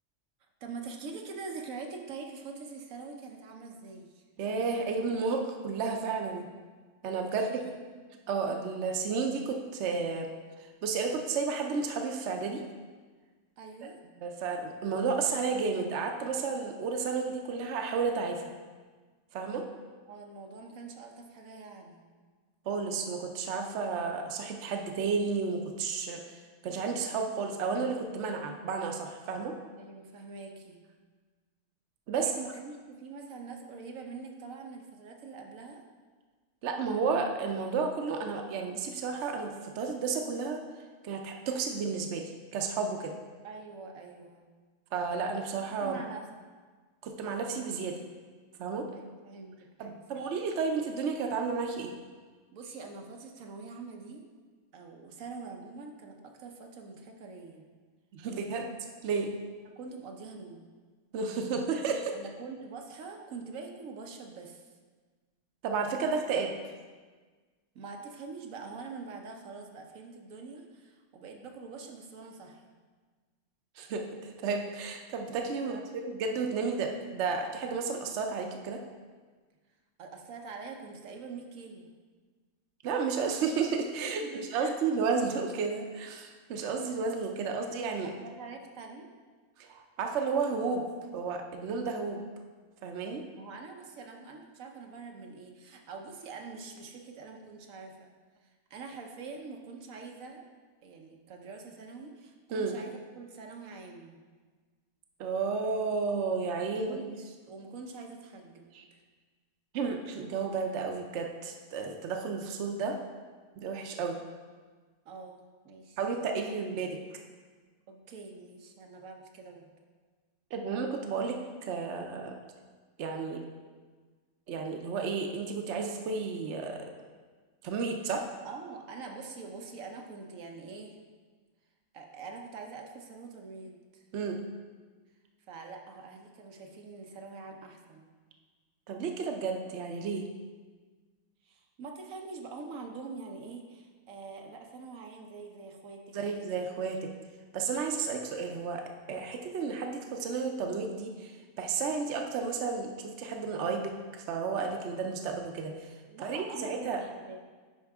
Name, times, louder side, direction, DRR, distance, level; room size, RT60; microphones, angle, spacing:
voice 1, 0.6-4.2 7.2-7.8 13.6-14.0 20.1-22.0 29.8-30.8 32.1-35.8 43.4-44.4 45.8-46.3 48.9-49.5 49.8-50.3 52.5-54.3 54.7-57.6 58.2-58.6 59.6-60.7 62.1-64.7 67.7-72.7 75.4-76.0 80.0-81.9 84.0-84.8 88.0-89.1 93.4-98.1 98.4-100.5 100.8-104.2 106.9-109.0 115.1-115.4 115.6-116.0 117.9-119.7 128.4-131.0 131.9-134.0 135.5-138.1 141.4-146.5 147.1-147.2 148.1-148.4 156.1-157.4, right 4 dB, 85° right, 3 dB, 1.2 m, -45 dB
voice 2, 4.4-6.5 7.0-7.6 8.3-10.3 10.6-12.6 13.8-13.9 14.2-18.4 19.3-19.7 22.7-29.5 32.1-32.3 36.6-40.6 41.0-43.1 44.9-46.0 47.0-47.9 48.6-48.9 49.8-51.9 58.1-58.7 59.0-59.3 61.1-62.1 65.6-66.6 73.8-78.8 82.8-88.1 89.6-90.8 91.1-92.2 92.8-93.2 102.5-102.7 105.2-107.0 108.7-108.8 109.7-113.0 113.6-114.2 116.0-117.0 120.5-122.3 123.0-123.4 124.5-126.9 127.6-128.3 134.1-134.4 138.9-140.2 146.1-147.1 147.5-155.9 156.2-157.0, right 5 dB, 65° right, 3 dB, 0.9 m, -32 dB
10.5 x 4.6 x 3.5 m, 1.4 s
omnidirectional pair, 1.3 m